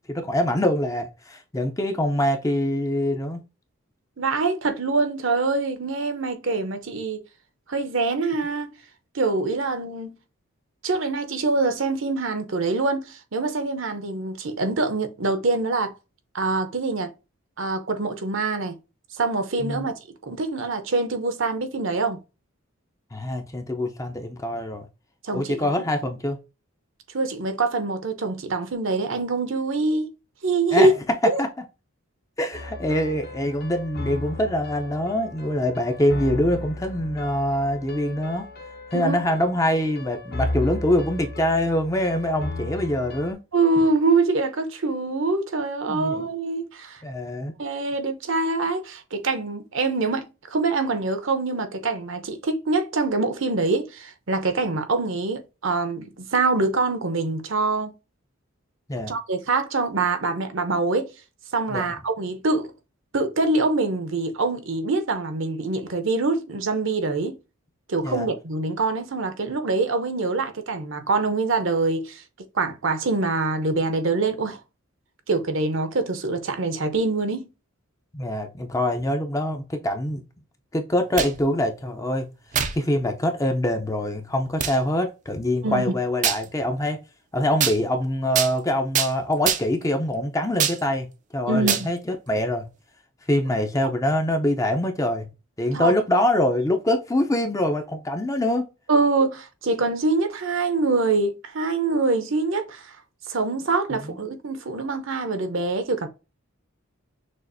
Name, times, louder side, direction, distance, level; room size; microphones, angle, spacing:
voice 1, 0.1-3.4 19.6-19.9 23.1-24.9 25.3-26.4 30.7-30.9 31.4-31.5 32.4-38.5 38.9-43.4 45.9-46.3 47.0-47.5 58.9-59.1 61.7-61.9 68.0-68.3 78.1-80.2 80.7-82.3 82.7-87.0 87.3-91.1 91.3-92.7 93.3-95.3 95.6-98.6 104.0-104.3, left 1 dB, 15° left, 0.5 m, -24 dB
voice 2, 4.2-7.2 7.7-8.7 9.1-10.2 10.8-15.9 16.3-17.1 17.6-18.8 19.2-19.9 20.3-22.2 25.2-25.7 27.1-30.1 30.4-30.9 31.2-31.4 38.9-39.2 43.5-47.0 47.6-57.9 59.1-61.1 61.5-62.7 63.1-67.4 67.9-72.2 72.5-74.6 75.3-77.5 85.6-85.9 91.5-91.9 95.7-95.9 98.9-103.0 103.3-106.1, right 3 dB, 60° right, 0.8 m, -24 dB
sound 1, 32.5-43.3, left 2 dB, 45° left, 0.8 m, -35 dB
sound 2, 80.9-81.4 82.5-82.8 83.4-83.5 84.6-84.8 86.2-86.4 87.6-87.8 88.4-88.5 88.9-89.1 89.5-89.8 90.6-90.8 91.7-91.9, right 8 dB, 35° right, 0.4 m, -23 dB
6.3 x 2.5 x 2.6 m
head